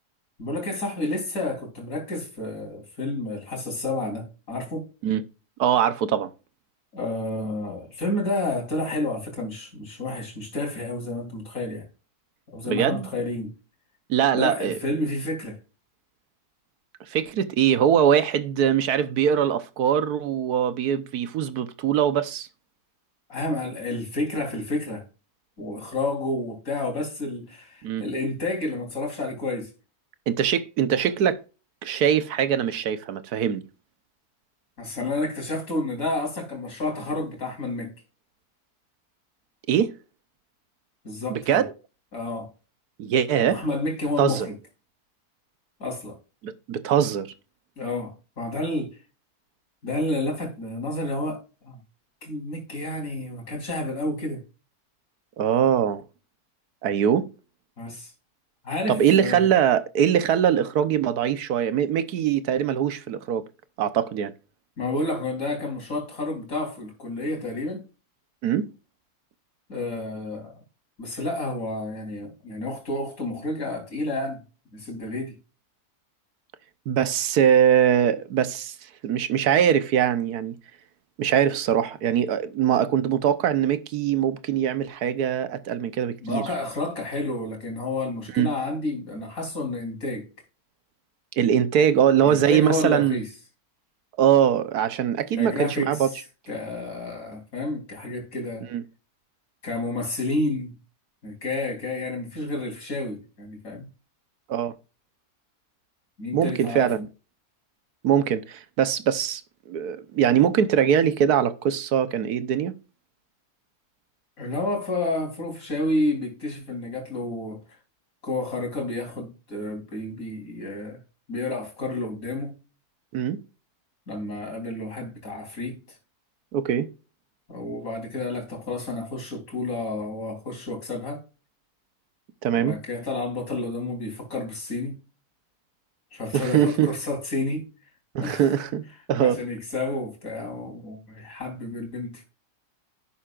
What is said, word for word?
بقول لك يا صاحبي، لسه كنت مركز في فيلم الحاسة السابعة ده، عارفه؟ مم. اه، عارفه طبعا. آه الفيلم ده طلع حلو على فكرة، مش مش وحش، مش تافه أوي زي ما أنت متخيل يعني، أو زي ما احنا بجد. متخيلين. لا لا لا، إيه، الفيلم فيه فكرة. فكرة ايه؟ هو واحد مش عارف بيقرا الافكار وبيفوز ببطولة وبس. أهم الفكرة في الفكرة وإخراجه وبتاعه، بس ال... مم. الإنتاج اللي ما اتصرفش عليه كويس. انت شك... انت شكلك شايف حاجة انا مش شايفها، ما تفهمني. بس أنا اللي اكتشفته إن ده أصلا كان مشروع تخرج بتاع أحمد مكي. ايه؟ بالظبط بجد؟ كده. اه. ياه. وأحمد مكي هو بتهزر. المخرج أصلا. بت- بتهزر. اه، ما ده ده اللي لفت نظري، هو ميكي يعني ما كانش اهبل قوي كده. اه. ايوه. بس طب ايه عارف اللي خلى آه، ايه اللي خلى الاخراج يبقى ضعيف شوية؟ مي- ميكي تقريبا ملهوش في الاخراج، اعتقد يعني. ما بقول لك ده كان مشروع التخرج بتاعه في الكلية تقريبا. امم. آه، بس لا هو يعني يعني اخته اخته مخرجة تقيلة يعني، بس الدليدي. بس بس مش مش عارف يعني يعني مش عارف الصراحة يعني. ما كنت متوقع ان ميكي ممكن يعمل حاجة اتقل من كده ما هو بكتير. كإخراج كان حلو، لكن هو المشكلة مم. عندي انا حاسه ان انتاج. الانتاج، اه اللي هو زي الانتاج هو اللي مثلا. رخيص. اه، عشان اكيد ما كانش معاه بادجت. كجرافيكس ك فاهم، كحاجات كده، مم. كممثلين، ك ك يعني مفيش غير الفيشاوي يعني، فاهم؟ اه، مين تاني ممكن تعرفه؟ فعلا. ممكن. بس بس يعني ممكن تراجع لي كده على القصة، كان ايه الدنيا؟ اللي هو ف- فاروق فيشاوي بيكتشف ان جات له قوة خارقة، بياخد بي بي بيقرا افكار اللي قدامه. مم. لما قابل واحد بتاع عفريت، اوكي. وبعد كده قال لك طب خلاص انا هخش بطولة واخش واكسبها. وبعد تمام. كده طلع البطل اللي قدامه بيفكر بالصيني، فابتدى ياخد كورسات صيني اه. عشان يكسبه وبتاع، ويحبب البنت.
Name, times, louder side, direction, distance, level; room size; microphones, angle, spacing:
voice 1, 0.4-4.9 6.9-11.9 12.5-13.5 14.3-15.6 23.3-25.0 25.6-29.7 30.9-31.1 34.8-37.9 41.0-41.6 42.1-42.5 43.4-44.6 45.8-46.2 47.8-48.9 49.8-51.8 52.2-54.4 57.8-58.1 58.6-59.4 64.8-67.8 69.7-70.6 71.0-74.4 74.7-75.4 86.2-90.3 92.2-93.3 95.3-96.1 96.5-98.6 99.6-100.7 101.2-103.9 106.2-106.9 114.4-117.6 118.2-121.0 121.3-122.5 124.1-125.8 127.5-131.2 132.5-135.0 136.1-137.6 138.2-138.5 139.2-142.2, left 2 dB, 60° left, 4.1 m, -30 dB
voice 2, 5.6-6.3 12.7-13.1 14.1-14.7 17.1-22.5 27.8-28.0 30.3-31.4 31.8-33.6 39.7-39.9 41.3-41.7 43.0-43.6 44.2-44.5 46.4-47.3 55.4-56.0 56.8-57.3 58.9-63.4 63.8-64.3 68.4-68.7 76.9-78.7 79.0-80.5 81.2-86.4 88.3-88.5 91.4-93.2 94.2-96.1 98.7-98.8 104.5-104.7 106.3-107.1 108.0-109.4 109.7-112.7 123.1-123.4 126.5-126.9 132.4-132.7 136.3-136.9 138.1-138.8 139.1-139.4, right 9 dB, 85° right, 1.4 m, -22 dB
11.0 x 8.8 x 2.5 m
omnidirectional pair, 1.6 m